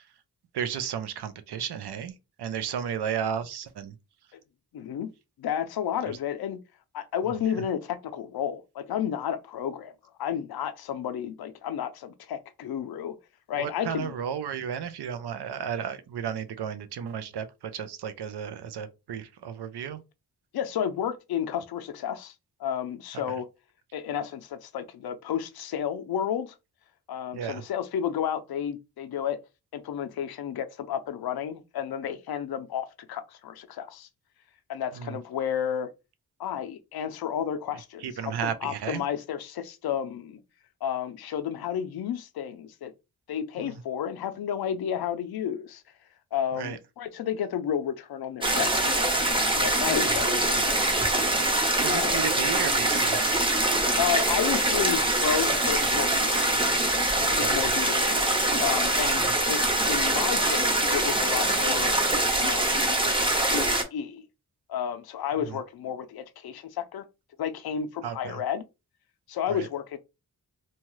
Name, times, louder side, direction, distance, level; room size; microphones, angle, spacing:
voice 1, 0.5-2.1 2.4-3.9 13.5-17.5 17.7-20.0 27.3-27.6 34.9-35.2 38.0-39.0 43.6-43.8 46.5-46.8 50.1-50.2 51.8-53.2 57.4-57.7 59.2-59.3 68.0-68.4 69.5-69.7, right 8 dB, 85° right, 0.6 m, -33 dB
voice 2, 4.7-5.1 5.4-6.6 6.9-9.9 10.2-13.2 13.5-14.1 20.5-22.3 22.6-23.5 23.9-26.5 27.1-29.4 29.7-34.1 34.7-35.9 36.4-40.4 40.8-42.9 43.3-45.8 46.3-49.0 49.5-51.0 51.9-52.3 54.0-56.5 57.3-62.0 62.4-62.8 63.5-64.2 64.7-67.0 67.4-68.6 69.3-70.0, left 9 dB, 70° left, 0.5 m, -32 dB
sound 1, 48.4-63.8, right 1 dB, 15° right, 0.8 m, -24 dB
2.8 x 2.3 x 3.1 m
wide cardioid pair, 85°, 39 cm